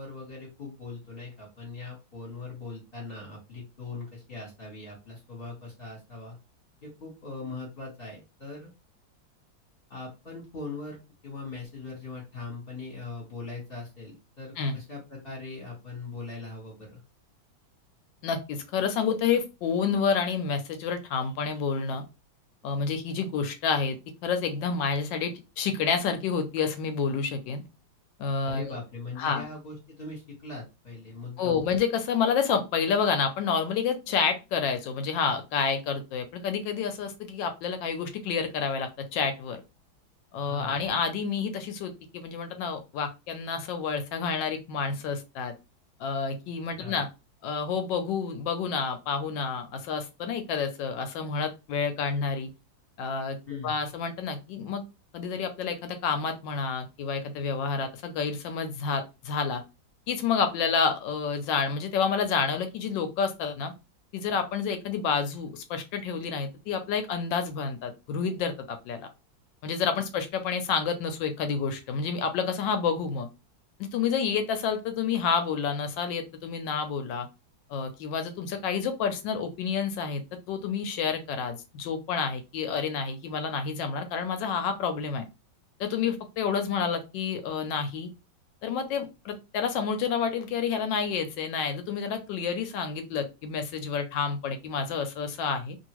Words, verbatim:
वर वगैरे खूप बोलतो नाही का? पण या फोनवर बोलताना आपली टोन कशी असावी, आपला स्वभाव कसा असावा, हे खूप अ, महत्त्वाचं आहे. तर आपण फोनवर किंवा मेसेजवर जेव्हा ठामपणे अ, बोलायचं असेल, तर हं. कशाप्रकारे आपण बोलायला हवं बरं? नक्कीच. खरं सांगू तर हे फोनवर आणि मेसेजवर ठामपणे बोलणं अ, म्हणजे ही जी गोष्ट आहे ती खरंच एकदम माझ्यासाठी शिकण्यासारखी होती असं मी बोलू शकेन. अ, अरे बापरे! म्हणजे हां. ह्या गोष्टी तुम्ही शिकलात पहिले हो, मुद्दामून. म्हणजे कसं मला ते स पहिलं बघा ना, आपण नॉर्मली काय चॅट करायचो म्हणजे हां, काय करतोय? पण कधी-कधी असं असतं, की आपल्याला काही गोष्टी क्लिअर कराव्या लागतात चॅटवर. अ, आणि हां. आधी मीही तशीच होती, की म्हणजे म्हणतात ना, वाक्यांना असं वळसा घालणारी माणसं असतात. अ, की म्हणतात ना, अच्छा. अ, "हो, बघू बघू ना, पाहू ना," असं असतं ना एखाद्याचं, असं म्हणत वेळ काढणारी. अ, किंवा हं. असं म्हणतात ना, की मग कधीतरी आपल्याला एखाद्या कामात म्हणा किंवा एखाद्या व्यवहारात असा गैरसमज झा झाला, कीच मग आपल्याला अ, जाण म्हणजे तेव्हा मला जाणवलं, की जी लोकं असतात ना, ती जर आपण जर एखादी बाजू स्पष्ट ठेवली नाही, तर ती आपला एक अंदाज बांधतात, गृहीत धरतात आपल्याला. म्हणजे जर आपण स्पष्टपणे सांगत नसू एखादी गोष्ट, म्हणजे मी आपलं कसं, "हां, बघू मग." म्हणजे तुम्ही जर येत असाल, तर तुम्ही हां बोला, नसाल येत तर तुम्ही ना बोला. अ, किंवा जर तुमचा काही जो पर्सनल ओपिनियन्स आहेत, तर तो तुम्ही शेअर करा. जो पण आहे, की "अरे नाही, की मला नाही जमणार, कारण माझा हा, हा प्रॉब्लेम आहे." तर तुम्ही फक्त एवढंच म्हणालात, की अ, "नाही." तर मग ते प्र त्याला समोरच्याला वाटेल, की "अरे ह्याला नाही यायचंय." नाही, जर तुम्ही त्याला क्लिअरली सांगितलत, की मेसेजवर ठामपणे, की "माझं असं-असं आहे."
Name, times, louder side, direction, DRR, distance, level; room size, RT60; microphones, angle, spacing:
voice 1, 0.0-6.4 6.8-8.7 9.9-11.0 11.2-17.0 28.4-31.7 40.5-40.9 46.8-47.0 53.5-53.7, left 3 dB, 35° left, -2 dB, 1.1 m, -40 dB
voice 2, 18.2-22.0 22.6-24.0 24.2-27.6 28.2-28.8 29.2-29.4 31.4-39.6 40.3-45.5 46.0-47.1 47.4-52.5 53.0-53.4 53.6-54.8 55.1-59.6 60.1-63.7 64.1-69.1 69.6-73.3 73.8-77.3 77.7-80.2 80.5-85.2 85.8-88.1 88.6-95.8, left 6 dB, 75° left, 8 dB, 1.2 m, -29 dB
2.8 x 2.7 x 2.9 m, 0.27 s
omnidirectional pair, 2.2 m